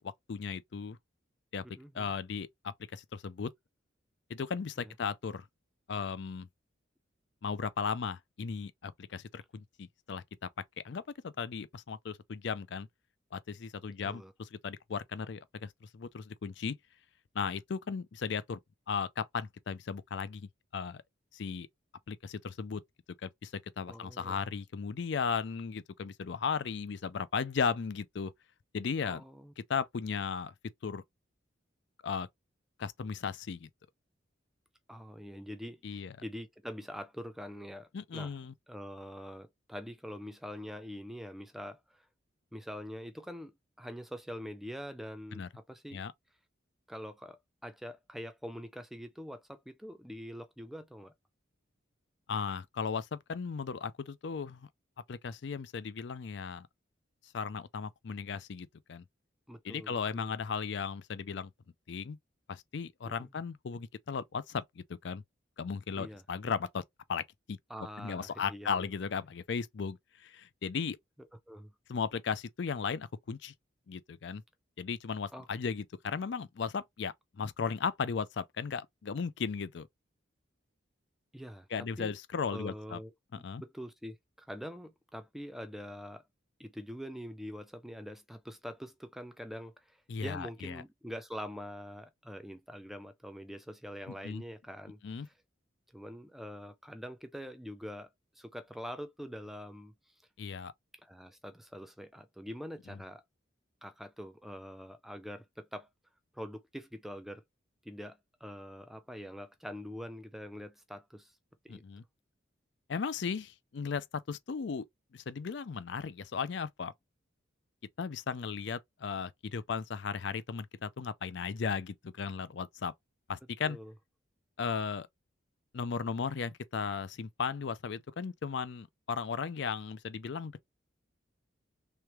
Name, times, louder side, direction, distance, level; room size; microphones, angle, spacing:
voice 1, 0.3-1.0 1.5-1.6 1.9-3.5 4.3-5.5 5.9-6.5 7.4-10.2 10.8-12.9 13.3-16.8 17.3-18.6 18.9-21.0 21.3-21.7 22.1-22.8 23.2-23.5 23.8-28.3 28.7-29.2 29.7-30.5 30.8-31.0 32.0-32.3 32.8-33.7 35.8-36.1 37.9-38.5 45.3-45.5 45.9-46.1 52.3-54.7 55.1-56.7 57.3-59.0 59.6-61.5 61.9-62.2 62.5-65.2 65.6-66.8 67.1-67.6 68.0-71.0 71.9-73.5 73.9-74.4 74.8-79.9 81.7-83.0 83.3-83.6 90.1-90.7 94.1-94.4 95.0-95.3 100.4-100.7 102.9-103.0 111.7-112.0 112.9-114.8 115.1-116.9 118.0-122.9 123.3-123.8 124.6-125.1 125.7-130.6, left 6 dB, 65° left, 0.4 m, -36 dB
voice 2, 1.6-2.1 4.8-4.9 14.0-14.3 23.9-24.4 29.0-29.5 34.9-38.4 38.7-42.1 42.5-46.0 46.9-51.1 59.5-60.3 63.0-63.3 66.0-66.2 67.7-68.9 71.2-71.7 75.3-75.5 81.3-82.2 82.5-86.2 86.6-95.3 95.9-98.1 98.3-100.1 100.9-103.2 103.8-105.9 106.3-107.4 107.8-111.4 111.6-111.8 123.6-123.9, equal, ahead, 0.5 m, -45 dB
3.3 x 3.1 x 3.1 m
head